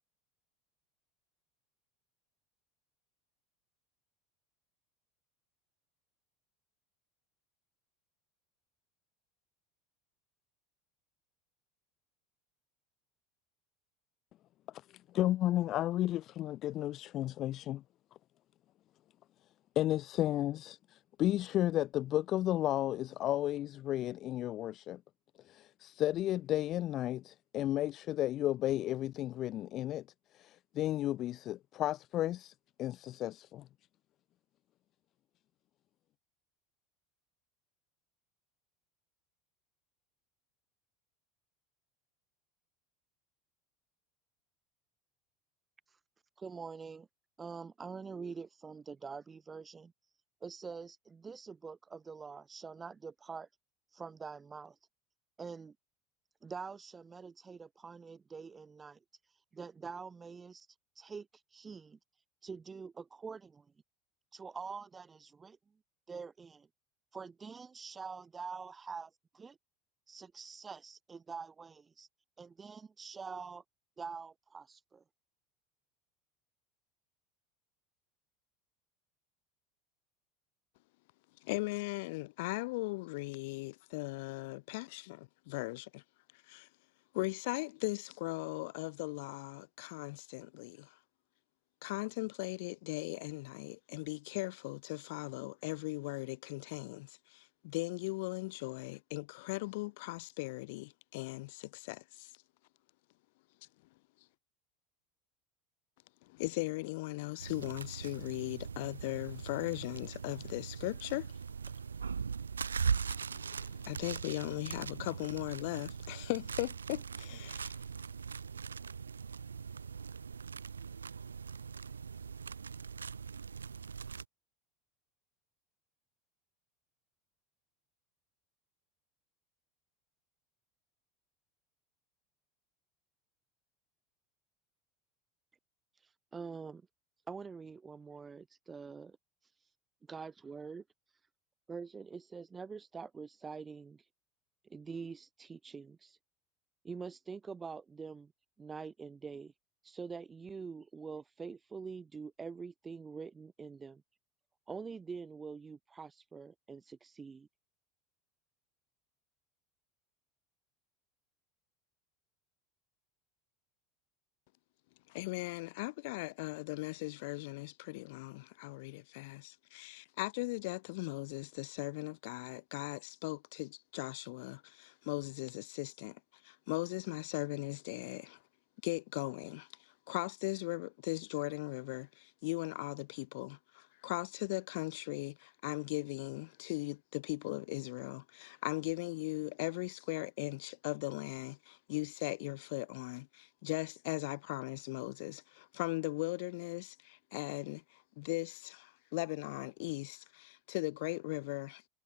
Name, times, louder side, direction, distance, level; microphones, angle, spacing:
voice 1, 14.9-17.8 19.8-25.0 25.5-30.0 30.3-32.5 32.8-33.7, left 14 dB, 45° left, 0.7 m, -33 dB
voice 2, 46.4-47.1 47.4-49.9 50.4-53.5 53.9-54.8 55.4-55.7 56.4-59.0 59.5-60.7 61.0-62.0 62.4-63.7 64.3-65.6 66.1-66.7 67.1-69.6 70.1-72.1 72.4-73.6 74.0-75.0 136.3-136.8 137.3-139.2 140.1-140.8 141.7-144.0 144.7-146.2 146.8-148.3 148.6-149.5 149.8-154.0 154.7-157.5, right 5 dB, 25° right, 2.5 m, -45 dB
voice 3, 81.4-86.0 86.3-86.7 87.1-91.0 91.8-102.4 104.2-104.3 106.2-111.4 113.0-117.8 165.1-178.4 178.8-201.8, left 23 dB, 65° left, 4.2 m, -39 dB
sound 1, 107.4-124.2, right 6 dB, 85° right, 2.8 m, -40 dB
hypercardioid pair, 80°, 0 cm